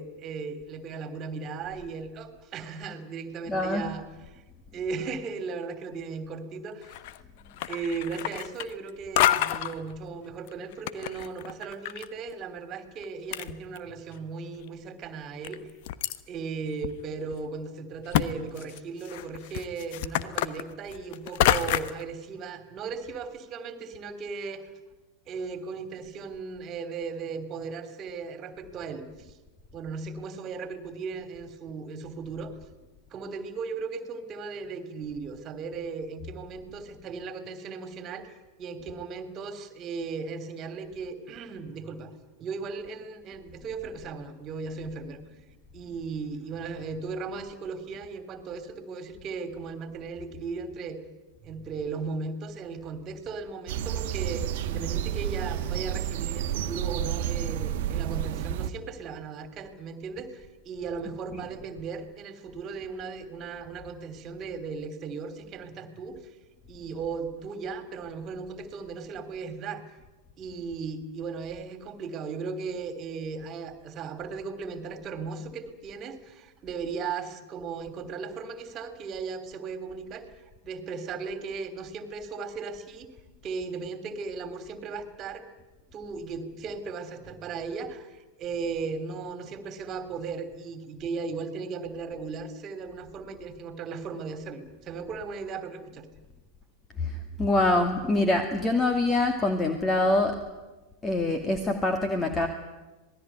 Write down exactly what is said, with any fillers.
eh, le pega la pura mirada y él oh, directamente Ya. ya, eh, la verdad es que lo tiene bien cortito. Eh, gracias a eso yo creo que me llevo mucho mejor con él porque él no, no pasa los límites. La verdad es que ella también tiene una relación muy, muy cercana a él, eh, pero cuando se trata de, de corregirlo, lo corrige de una forma directa y un poco agresiva. No agresiva físicamente, sino que eh, con intención eh, de, de empoderarse respecto a él. Bueno, no sé cómo eso vaya a repercutir en, en, su, en su futuro. Como te digo, yo creo que esto es un tema de, de equilibrio, saber eh, en qué momentos está bien la contención emocional y en qué momentos eh, enseñarle que, disculpa, yo igual en, en, estoy enfermo, o sea, bueno, yo ya soy enfermero y, y bueno, eh, tuve ramos de psicología y en cuanto a eso te puedo decir que como el mantener el equilibrio entre, entre los momentos, en el contexto del momento, porque independiente que ella vaya a recibir en el futuro o no eh, la contención, no siempre se la van a dar, ¿me entiendes? Y a lo mejor va a depender en el futuro de una, de una, una contención de, del exterior, si es que no estás tú, y, o tú ya, pero a lo mejor en un contexto donde no se la puedes dar. Y, y bueno, es, es complicado. Yo creo que, eh, hay, o sea, aparte de complementar esto hermoso que tú tienes, deberías como encontrar la forma quizá que ya, ya se puede comunicar, de expresarle que no siempre eso va a ser así, que independiente que el amor siempre va a estar tú y que siempre vas a estar para ella, Eh, no, no siempre se va a poder y, y que ella igual tiene que aprender a regularse de alguna forma y tienes que encontrar la forma de hacerlo. Se me ocurre alguna idea, pero quiero escucharte. Wow, mira, yo no había contemplado eh, esta parte que me acaba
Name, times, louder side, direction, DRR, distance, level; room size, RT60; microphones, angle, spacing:
voice 1, 0.0-4.1 4.3-4.4 4.7-7.0 7.7-15.6 16.3-24.7 25.3-29.3 29.7-32.5 33.1-38.3 38.6-42.1 42.4-45.2 45.7-51.0 51.4-66.2 66.7-69.8 70.4-80.3 80.6-83.1 83.4-85.4 85.9-96.1, right 5 dB, 30° right, 11 dB, 3.1 m, -37 dB
voice 2, 3.5-3.8 97.0-100.4 101.0-102.5, left 2 dB, 15° left, 6 dB, 2.3 m, -25 dB
sound 1, 6.8-7.2 7.5-8.9 9.2-9.7 10.5-12.1 12.3-12.4 13.0-13.1 13.3-14.1 14.7-14.8 15.4-16.2 16.8-16.9 17.3-17.4 18.1-18.3 18.6-22.0, left 13 dB, 50° left, 1.1 m, -28 dB
sound 2, 53.7-58.7, right 10 dB, 50° right, 1.5 m, -30 dB
26.5 x 19.5 x 9.5 m, 1.2 s
figure-of-eight pair, 90°, 0 cm